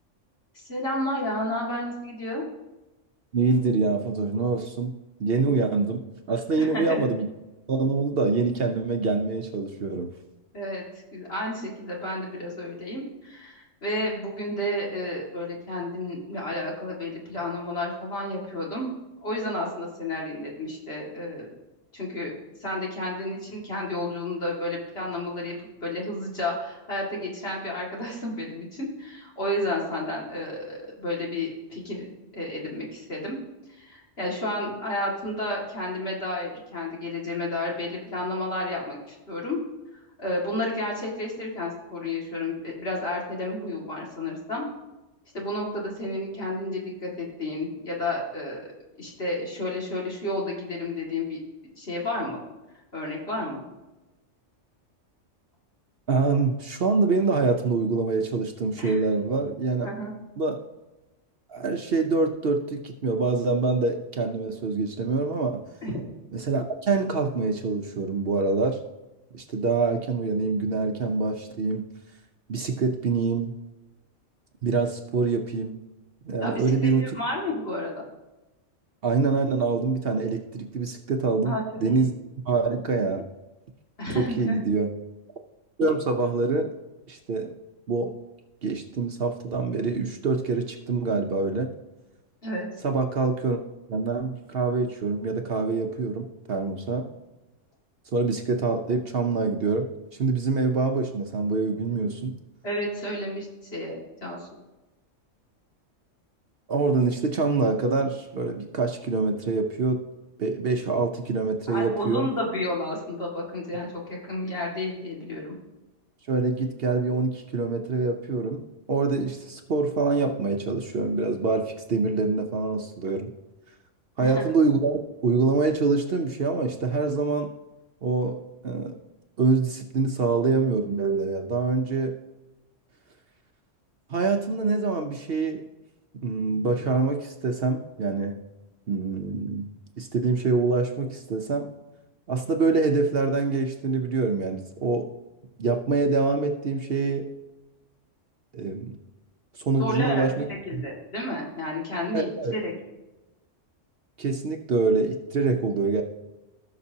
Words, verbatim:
Selamlar ya, ne haber, nasıl gidiyor? İyidir ya Fatoş, ne olsun. Yeni uyandım. Aslında yeni uyanmadım. Olan oldu da yeni kendime gelmeye çalışıyorum. Evet, güzel. Aynı şekilde ben de biraz öyleyim. Ve bugün de e, böyle kendimle alakalı belli planlamalar falan yapıyordum. O yüzden aslında seni arayayım dedim işte. E, çünkü sen de kendin için kendi yolculuğunda böyle planlamaları yapıp böyle hızlıca hayata geçiren bir arkadaşsın benim için. O yüzden senden e, böyle bir fikir e, edinmek istedim. Yani şu an hayatımda kendime dair, kendi geleceğime dair belli planlamalar yapmak istiyorum. Ee, Bunları gerçekleştirirken sporu yaşıyorum. Bi- Biraz erteleme huyum var sanırsam. İşte bu noktada senin kendince dikkat ettiğin ya da e, işte şöyle şöyle şu yolda gidelim dediğin bir şey var mı? Örnek var mı? Em, Şu anda benim de hayatımda uygulamaya çalıştığım şeyler var. Yani Hı hı. da her şey dört dörtlük gitmiyor. Bazen ben de kendime söz geçiremiyorum ama mesela erken kalkmaya çalışıyorum bu aralar. İşte daha erken uyanayım, güne erken başlayayım, bisiklet bineyim, biraz spor yapayım. Ya Yani öyle bir bisikletin rutin. var mıydı bu arada? Aynen aynen aldım, bir tane elektrikli bisiklet aldım. Aa, çok iyi. Deniz harika ya. Çok iyi gidiyor. Çıkıyorum sabahları, işte bu geçtiğimiz haftadan beri üç dört kere çıktım galiba öyle. Evet. Sabah kalkıyorum, benden kahve içiyorum ya da kahve yapıyorum termosa. Sonra bisiklete atlayıp Çamlı'ya gidiyorum. Şimdi bizim ev bağ başında, sen bu evi bilmiyorsun. Evet, söylemişti şeye Cansu. Oradan işte Çamlı'ya kadar böyle birkaç kilometre yapıyor. beş altı kilometre Ay, yapıyor. uzun da bir yol aslında bakınca, yani çok yakın bir yer değil diye biliyorum. Şöyle git gel bir on iki kilometre yapıyorum. Orada işte spor falan yapmaya çalışıyorum. Biraz barfiks demirlerinde falan ıslıyorum. Hayatımda uygula- uygulamaya çalıştığım bir şey ama işte her zaman o e, öz disiplini sağlayamıyorum ben de ya. Daha önce hayatımda ne zaman bir şeyi hmm, başarmak istesem, yani hmm, istediğim şeye ulaşmak istesem, aslında böyle hedeflerden geçtiğini biliyorum yani. O yapmaya devam ettiğim şeyi e, sonucuna Zorlayarak bir ulaşmak şekilde, değil mi? Yani kendini evet, evet, ittirerek. kesinlikle öyle ittirerek oluyor.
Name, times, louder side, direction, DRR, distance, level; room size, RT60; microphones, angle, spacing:
voice 1, 0.7-2.4 6.6-7.0 10.5-10.8 11.1-18.9 19.2-21.5 21.9-22.3 22.6-25.6 25.8-33.4 33.8-39.6 40.2-44.7 45.3-48.6 49.0-51.4 51.7-52.4 52.9-53.6 58.8-59.0 59.8-60.1 65.8-65.9 76.4-78.0 81.4-82.1 84.0-84.6 92.4-92.7 102.6-104.5 111.7-115.5 124.2-124.4 149.8-152.7, left 1 dB, 55° left, -3 dB, 2.5 m, -31 dB
voice 2, 3.3-4.9 5.2-7.3 7.7-10.1 56.1-59.9 60.4-60.6 61.5-65.6 66.3-68.8 69.3-71.8 72.5-73.5 74.6-75.8 76.2-77.2 79.0-82.1 82.5-83.2 84.1-84.9 85.8-86.7 87.1-87.6 87.9-88.2 88.6-91.7 92.8-93.6 93.9-97.1 98.1-99.9 100.2-102.4 106.7-110.0 110.4-112.3 116.3-123.3 124.2-127.5 128.0-129.0 129.4-132.2 134.1-135.6 136.2-138.4 138.9-139.7 140.0-141.7 142.3-145.1 145.6-147.3 148.5-149.0 149.5-150.5 152.1-152.5 154.2-156.0, right 4 dB, 55° right, 5 dB, 0.9 m, -25 dB
17.5 x 6.0 x 2.8 m, 1.1 s
omnidirectional pair, 1.3 m